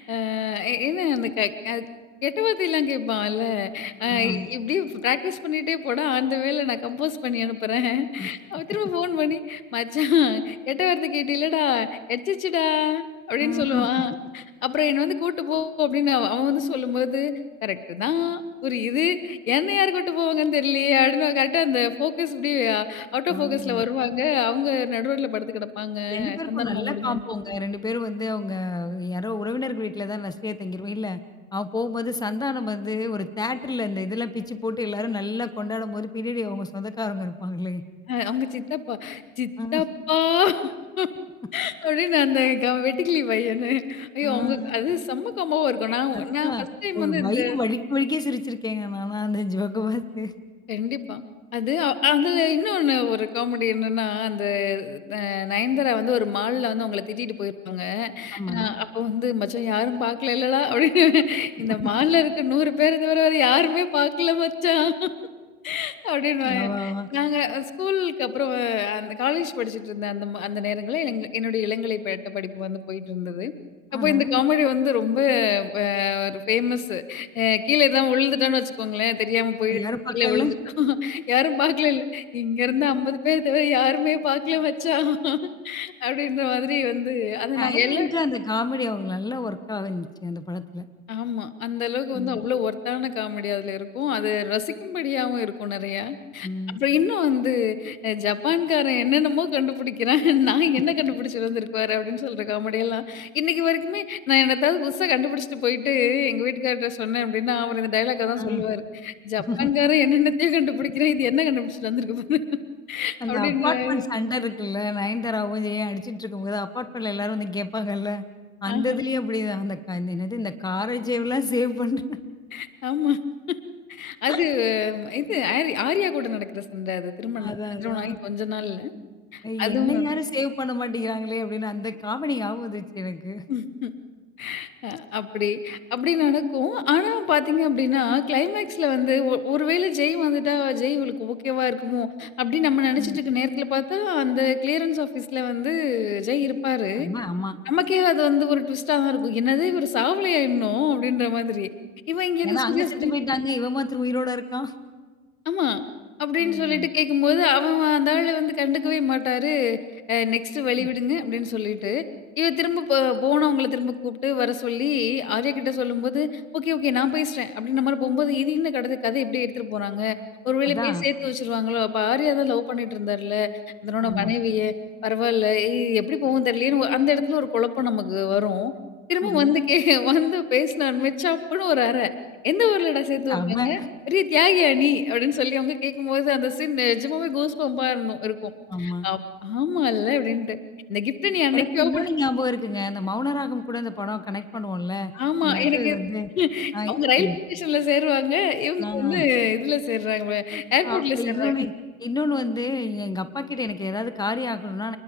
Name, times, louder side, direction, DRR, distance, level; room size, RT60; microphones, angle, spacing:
voice 1, 0.0-1.9 2.2-17.3 17.6-27.2 38.1-41.1 41.5-47.6 50.7-51.2 51.5-65.1 65.6-73.5 73.9-79.8 80.1-88.1 91.1-96.5 96.7-112.4 112.9-114.0 118.7-119.0 122.5-123.2 123.5-123.6 123.9-128.9 129.3-130.1 133.5-133.9 134.4-147.1 147.7-151.7 152.1-153.1 155.4-155.8 156.2-159.8 160.1-162.0 162.4-170.2 170.4-173.5 173.8-174.7 175.0-178.7 179.1-182.1 182.4-183.8 184.1-188.5 188.8-190.6 190.9-192.1 195.1-196.0 196.4-201.5, left 9 dB, 80° left, 13 dB, 1.3 m, -24 dB
voice 2, 4.0-4.5 8.2-8.3 13.4-13.9 23.3-23.8 26.1-31.2 31.5-37.8 39.6-39.8 44.2-44.8 46.1-46.7 46.9-50.3 58.3-58.8 61.7-61.9 66.4-67.1 67.5-67.6 73.9-74.3 79.7-80.5 87.6-90.9 92.1-92.4 96.4-96.8 108.4-108.6 109.5-109.7 113.2-118.2 118.6-122.2 124.3-124.4 127.4-128.2 129.4-133.4 143.0-143.2 146.9-147.6 152.4-154.7 156.4-156.9 160.8-160.9 170.6-171.0 174.0-174.3 179.2-179.6 183.3-183.8 188.7-189.1 191.5-195.1 195.4-196.3 196.7-197.4 198.8-199.2 200.8-201.7 202.0-205.0, left 3 dB, 10° left, 11 dB, 1.4 m, -28 dB
28.5 x 20.0 x 5.3 m, 1.4 s
hypercardioid pair, 85°, 40 cm